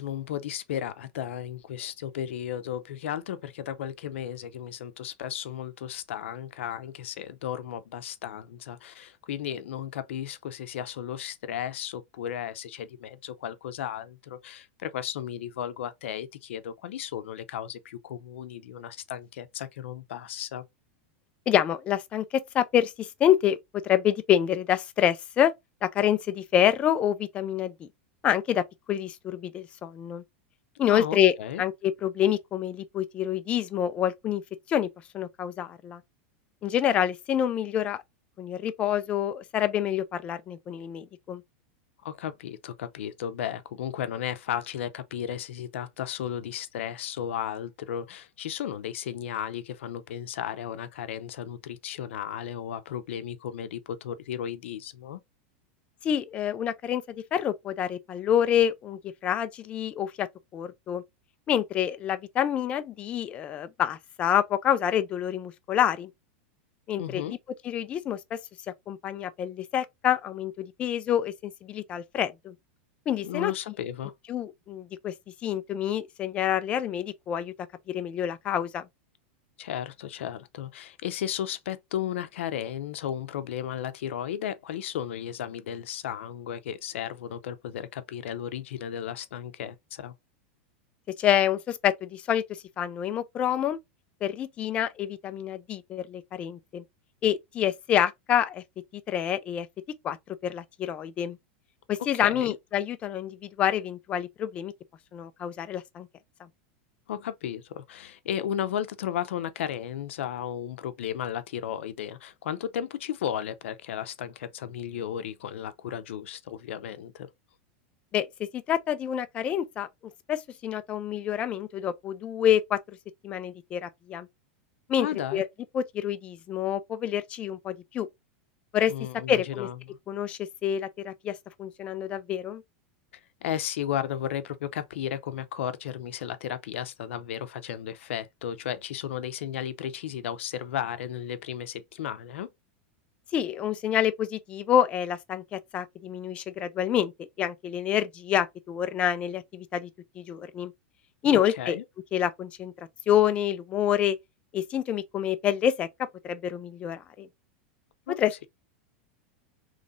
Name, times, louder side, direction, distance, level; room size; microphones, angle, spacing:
voice 1, 0.0-20.6 30.9-31.6 42.0-55.2 67.0-67.4 73.2-74.1 79.6-90.1 102.2-102.5 107.1-117.3 125.0-125.4 128.9-130.0 133.4-142.5 151.3-151.8 158.1-158.5, left 10 dB, 80° left, 0.6 m, -34 dB
voice 2, 21.5-23.6 23.8-25.5 25.8-27.9 28.2-30.2 30.8-34.4 34.7-36.0 36.6-38.0 38.4-41.4 56.0-60.3 60.5-61.0 61.5-66.1 66.9-67.4 67.6-68.4 68.9-72.5 73.1-73.5 74.3-75.1 75.4-77.5 77.9-78.8 91.2-92.4 92.8-93.8 94.2-96.8 97.2-98.6 99.1-100.2 100.4-101.4 101.9-104.7 105.1-106.1 118.1-118.3 118.5-119.9 120.3-122.8 123.2-124.3 124.9-125.5 125.7-128.1 128.7-128.9 129.3-129.7 130.1-132.6 143.3-149.9 150.2-150.7 151.2-151.8 152.1-154.2 154.5-157.3 158.2-158.5, left 10 dB, 20° left, 0.4 m, -27 dB
3.9 x 3.2 x 3.7 m
supercardioid pair, 175°, 7 cm